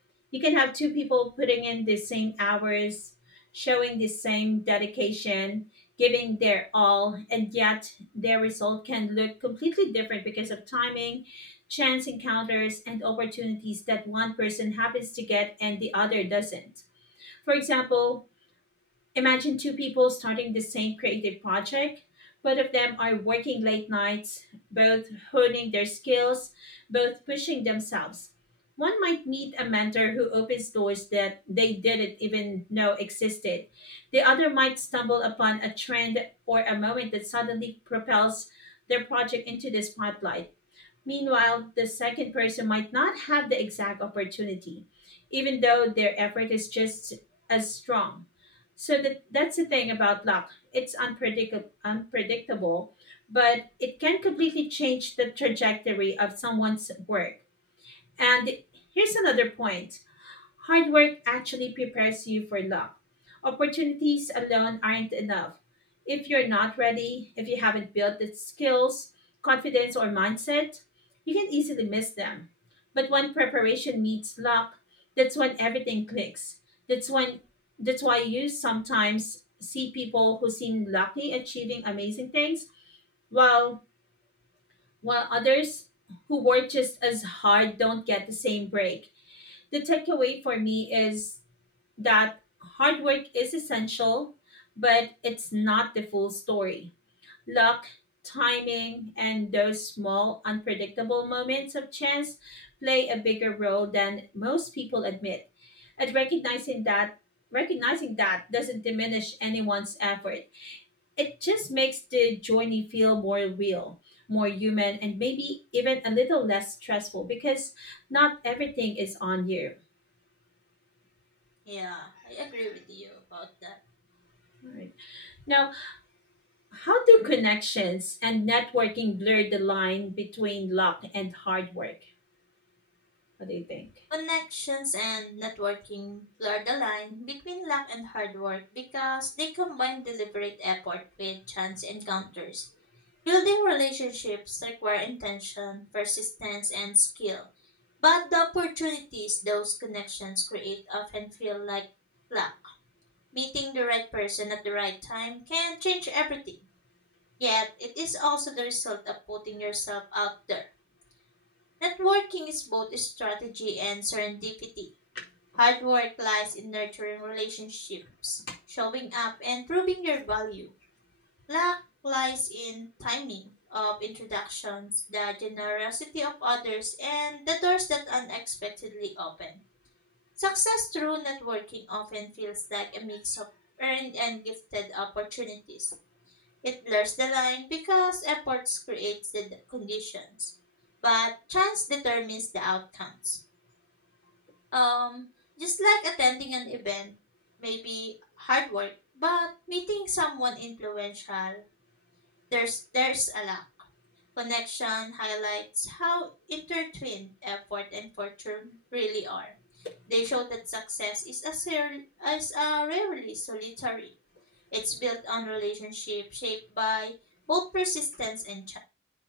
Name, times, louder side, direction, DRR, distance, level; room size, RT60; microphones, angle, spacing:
voice 1, 0.3-2.9 3.5-5.6 6.0-16.6 17.2-18.2 19.1-21.9 22.4-24.4 24.7-28.2 28.8-40.4 41.1-44.8 45.3-47.2 47.5-48.2 48.8-50.4 50.7-52.8 53.3-57.3 57.9-58.5 59.0-59.9 60.2-62.9 63.4-65.5 66.1-68.3 68.6-69.0 69.4-70.6 71.3-72.4 72.9-74.6 75.2-76.4 76.9-77.4 77.8-79.3 79.7-82.6 83.3-83.8 85.0-85.8 86.3-89.0 89.3-91.3 92.0-92.3 92.7-94.3 94.8-96.9 97.5-97.9 98.2-105.4 106.0-107.1 107.5-110.8 111.2-113.9 114.3-119.7 124.6-125.9 126.7-131.9 133.4-133.8, left 2 dB, 70° left, -2 dB, 4.2 m, -26 dB
voice 2, 121.7-123.8 134.1-142.6 143.3-147.5 148.0-151.8 152.3-152.7 153.3-156.3 157.4-160.6 161.8-164.9 165.5-168.4 168.7-170.7 171.5-171.8 172.0-179.5 180.4-183.4 183.8-185.9 186.6-190.2 191.0-193.4 194.7-195.2 195.6-197.1 197.6-198.9 199.1-201.6 202.5-203.6 204.4-209.5 210.1-214.1 214.7-217.1 217.5-218.8, left 2 dB, 45° left, -4 dB, 4.8 m, -30 dB
9.2 x 4.3 x 5.3 m, 0.25 s
head